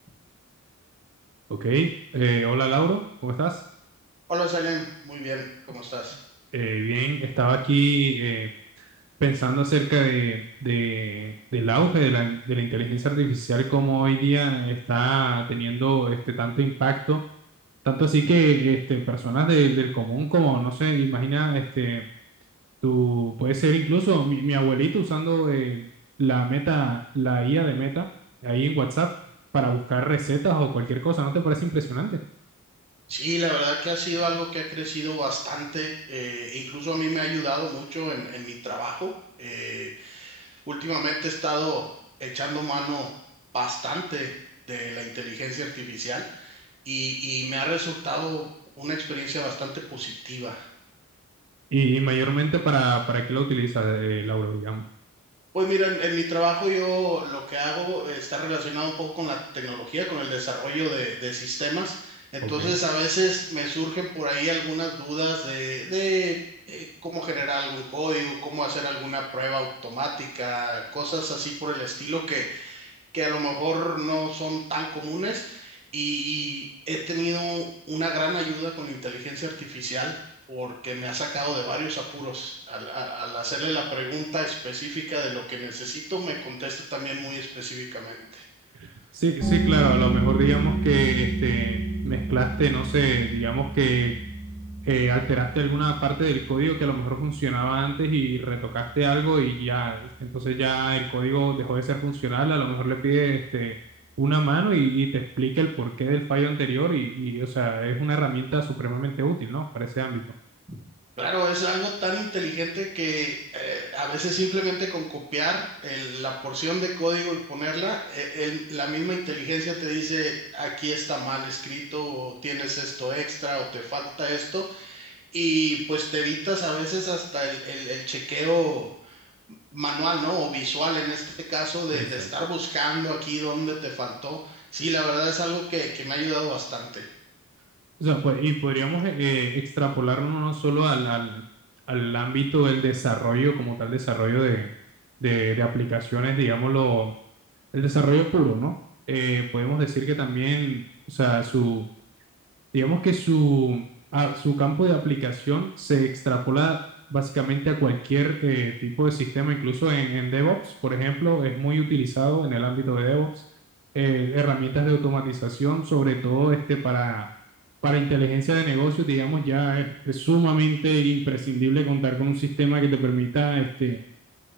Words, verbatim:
Ok, eh, hola Lauro, ¿cómo estás? Hola, Salem, muy bien, ¿cómo estás? Eh, bien, estaba aquí eh, pensando acerca de, de- del auge de la, de la inteligencia artificial, como hoy día está teniendo este, tanto impacto, tanto así que este, personas de- del común, como no sé, imagina, este, tú puede ser incluso mi, mi abuelito usando eh, la Meta, la I A de Meta, ahí en WhatsApp, para buscar recetas o cualquier cosa, ¿no te parece impresionante? Sí, la verdad que ha sido algo que ha crecido bastante, eh, incluso a mí me ha ayudado mucho en, en mi trabajo. Eh, últimamente he estado echando mano bastante de la inteligencia artificial y, y me ha resultado una experiencia bastante positiva. Y, y mayormente para, para qué lo utiliza eh, Laura, digamos. Pues mira, en, en mi trabajo yo lo que hago está relacionado un poco con la tecnología, con el desarrollo de, de sistemas. Ok, Entonces a veces me surgen por ahí algunas dudas de, de, eh, cómo generar algún código, cómo hacer alguna prueba automática, cosas así por el estilo que, que a lo mejor no son tan comunes y, y he tenido una gran ayuda con la inteligencia artificial porque me ha sacado de varios apuros. Al, a- al hacerle la pregunta específica de lo que necesito, me contesta también muy específicamente. sí, sí, claro, a lo mejor digamos que este, mezclaste, no sé, digamos que eh, alteraste alguna parte del código que a lo mejor funcionaba antes y retocaste algo y ya, entonces ya el código dejó de ser funcional, a lo mejor le pide este, una mano y, y te explica el porqué del fallo anterior y, y, o sea, es una herramienta supremamente útil, ¿no? Para ese ámbito. Claro, es algo tan inteligente que eh, a veces simplemente con copiar el- la porción de código y ponerla, eh, el- la misma inteligencia te dice, aquí está mal escrito, o tienes esto extra, o te falta esto, y pues te evitas a veces hasta el, el- el chequeo manual, ¿no? O visual en este caso, de, de Exacto. estar buscando aquí donde te faltó. Sí, la verdad es algo que, que me ha ayudado bastante. O sea, pues, y podríamos eh, extrapolarlo no solo al, al, al ámbito del desarrollo, como tal, desarrollo de, de, de aplicaciones, digámoslo, el desarrollo puro, ¿no? Eh, podemos decir que también, o sea, su, digamos que su, a- su campo de aplicación se extrapola básicamente a cualquier eh, tipo de sistema, incluso en, en DevOps, por ejemplo, es muy utilizado en el ámbito de DevOps, eh, herramientas de automatización, sobre todo este para, para inteligencia de negocios, digamos, ya es, es sumamente imprescindible contar con un sistema que te permita este,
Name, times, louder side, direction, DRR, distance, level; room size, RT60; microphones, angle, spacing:
voice 1, 1.5-3.6 6.5-8.5 8.8-8.9 9.2-17.2 17.8-22.0 22.8-25.9 26.2-28.1 28.4-29.1 29.5-32.2 51.7-54.8 62.4-62.8 88.8-94.1 94.8-103.7 104.2-110.2 131.9-132.3 138.0-141.4 141.9-144.7 145.2-147.1 147.7-148.7 149.1-150.8 151.1-151.9 152.7-153.8 154.1-156.8 157.1-163.3 163.9-167.3 167.8-174.0, right 4 dB, 60° right, 5 dB, 0.5 m, -23 dB
voice 2, 4.3-6.1 33.1-39.1 39.4-41.9 42.2-43.1 43.5-44.3 44.7-48.5 48.8-50.7 55.5-66.4 66.7-80.1 80.5-88.5 110.7-110.8 111.2-129.2 129.7-137.1, right 2 dB, 30° right, 1 dB, 1.4 m, -29 dB
sound 1, 89.4-100.8, right 2 dB, 5° right, 2.5 m, -30 dB
6.4 x 6.3 x 5.3 m, 0.72 s
head